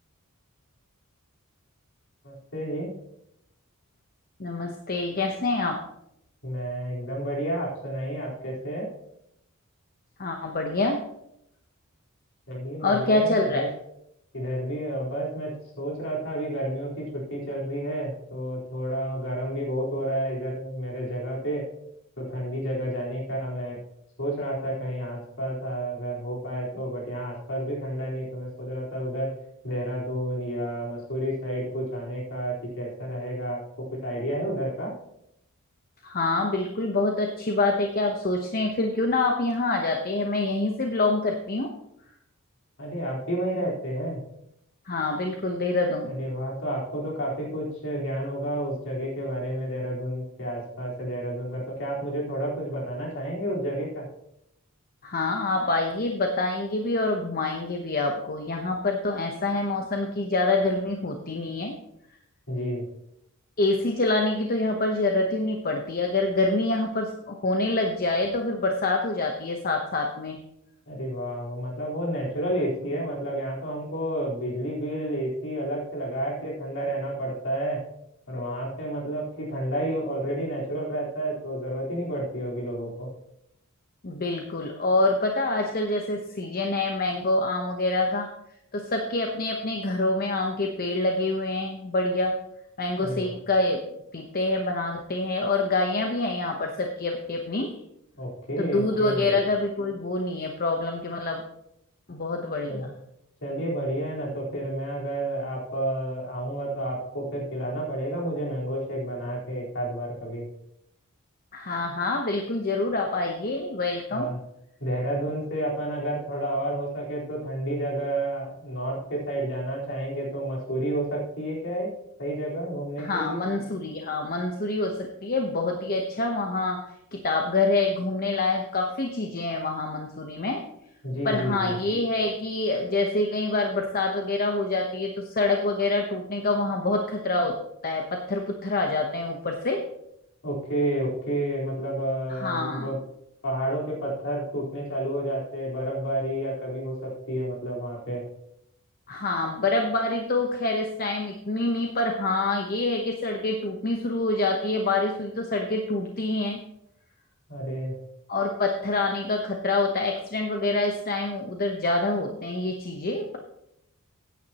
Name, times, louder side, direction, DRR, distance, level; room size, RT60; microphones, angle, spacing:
voice 1, 2.2-2.9 6.4-8.9 12.5-13.7 14.3-21.7 22.2-23.8 24.2-29.3 29.6-34.9 42.8-44.2 46.1-54.1 62.5-62.8 70.9-77.8 78.3-83.1 93.0-93.3 98.2-99.4 102.6-102.9 103.4-110.5 114.1-114.4 114.8-121.9 122.2-123.4 131.0-131.7 140.4-143.0 143.4-148.2 157.5-158.0, right 1 dB, 65° left, -4 dB, 4.2 m, -30 dB
voice 2, 4.4-5.8 10.2-11.0 12.8-13.7 36.0-41.7 44.9-46.1 55.0-61.7 63.6-70.4 84.0-88.3 88.7-92.4 92.8-93.8 94.1-97.8 98.6-101.4 102.1-102.9 111.5-114.3 123.0-126.8 127.1-130.6 131.2-137.5 137.8-139.8 142.3-142.9 149.1-156.6 158.3-163.4, left 2 dB, 45° left, 3 dB, 1.0 m, -26 dB
15.5 x 9.4 x 3.0 m, 0.78 s
head